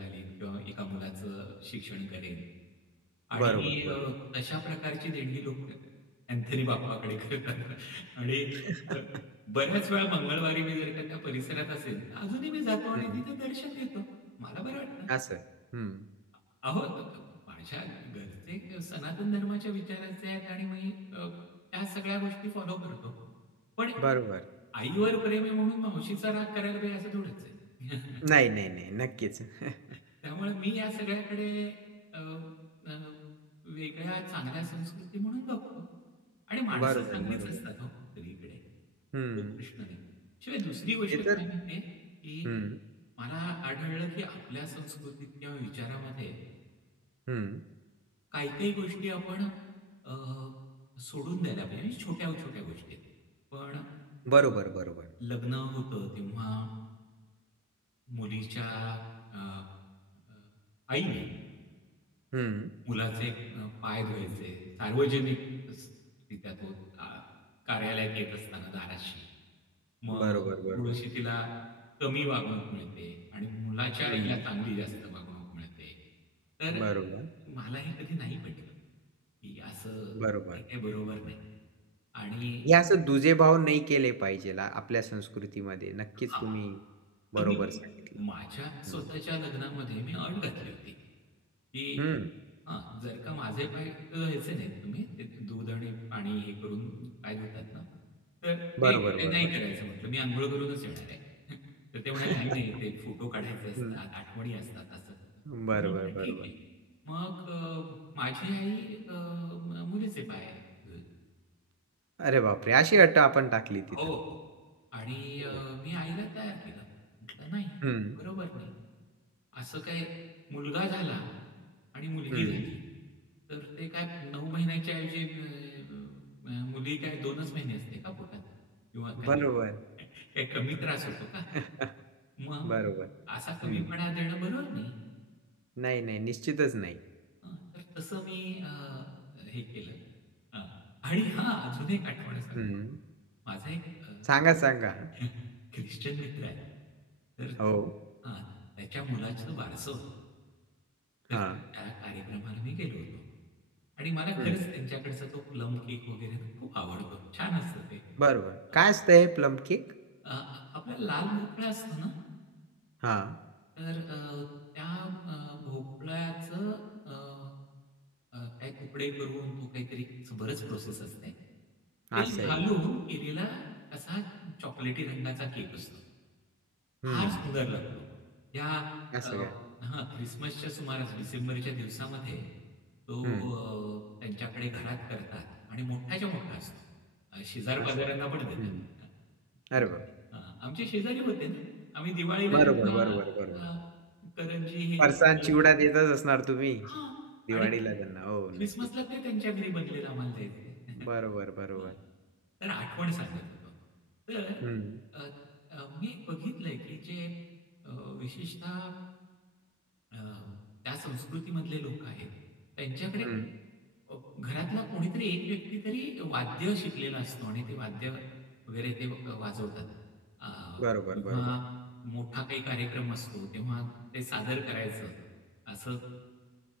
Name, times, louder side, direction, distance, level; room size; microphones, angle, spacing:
voice 1, 0.0-2.4 3.3-5.8 6.3-9.1 9.5-14.1 14.4-15.1 16.6-21.3 21.7-23.1 23.8-24.0 24.7-27.3 27.8-28.2 29.9-31.8 32.1-32.5 32.8-33.2 33.6-35.8 36.5-37.9 38.2-38.6 39.3-40.0 40.4-41.8 42.2-42.5 43.2-46.4 48.3-49.5 50.0-50.5 51.0-53.0 53.5-53.8 54.4-54.5 55.2-56.7 58.1-59.0 59.3-59.6 60.3-60.4 60.9-61.3 62.9-65.4 65.7-65.9 66.3-67.2 67.7-69.3 70.0-70.4 70.7-71.5 72.0-75.9 76.6-76.8 77.4-78.5 79.4-80.2 80.5-81.4 82.1-82.7 86.3-86.4 87.4-87.6 88.2-90.9 91.7-92.0 92.7-97.8 98.4-101.2 101.5-101.6 101.9-105.0 105.8-106.5 107.0-111.1 113.9-114.3 114.9-116.8 117.3-117.8 118.2-118.7 119.5-120.1 120.5-121.3 121.9-122.8 123.5-128.4 128.9-129.3 130.1-131.4 132.4-132.7 133.3-134.9 137.4-140.0 140.5-140.7 141.0-142.6 143.5-144.3 145.2-145.3 145.7-146.6 147.4-147.6 148.2-148.4 148.8-150.0 151.3-151.4 151.7-153.2 154.0-157.0 157.3-158.0 158.7-158.8 160.2-160.4 160.7-162.1 163.8-164.4 164.7-166.8 167.0-167.5 168.3-171.3 172.1-173.6 173.9-175.9 177.0-177.8 178.5-178.8 179.2-179.5 179.8-182.4 183.1-185.4 185.7-186.7 187.3-188.7 189.0-189.1 189.7-189.9 190.3-191.6 191.9-193.2 193.5-193.8 194.4-195.0 195.3-195.5 196.8-197.1 197.5-197.7 198.5-200.7 201.0-201.1 201.7-201.9 202.6-203.4 204.3-204.6 205.1-205.3 205.7-207.3 207.8-209.0 210.1-210.6 210.8-212.3 212.8-213.3 214.1-218.2 218.7-219.8 220.4-221.6 222.0-223.9 224.1-225.2 225.7-226.0, equal, 70° left, 5.4 m, -36 dB
voice 2, 3.3-4.1 8.6-9.0 13.1-13.2 15.1-15.4 15.7-16.0 24.0-24.4 28.2-29.8 36.7-37.5 39.1-39.6 41.3-41.4 42.4-42.8 47.3-47.6 54.3-55.1 62.3-62.7 70.1-71.0 74.1-74.4 76.7-77.3 80.1-80.6 82.6-86.8 87.3-87.7 88.9-89.0 92.0-92.3 98.8-99.5 102.1-102.6 103.8-104.0 105.5-106.4 112.2-113.9 115.4-115.6 117.8-118.2 122.3-122.6 129.2-129.8 131.5-131.9 132.6-133.1 133.6-133.9 135.8-137.0 142.6-143.0 144.2-145.1 147.6-147.9 151.3-151.6 154.4-154.5 158.2-159.9 163.0-163.4 172.1-172.6 177.0-177.3 179.1-179.5 183.2-183.5 187.8-188.0 188.6-188.8 189.7-190.0 192.5-193.6 195.0-196.9 197.5-198.7 200.9-201.9 204.6-205.0 213.2-213.4 220.8-221.6, right 5 dB, 65° right, 0.7 m, -28 dB
29.0 x 28.5 x 3.3 m
head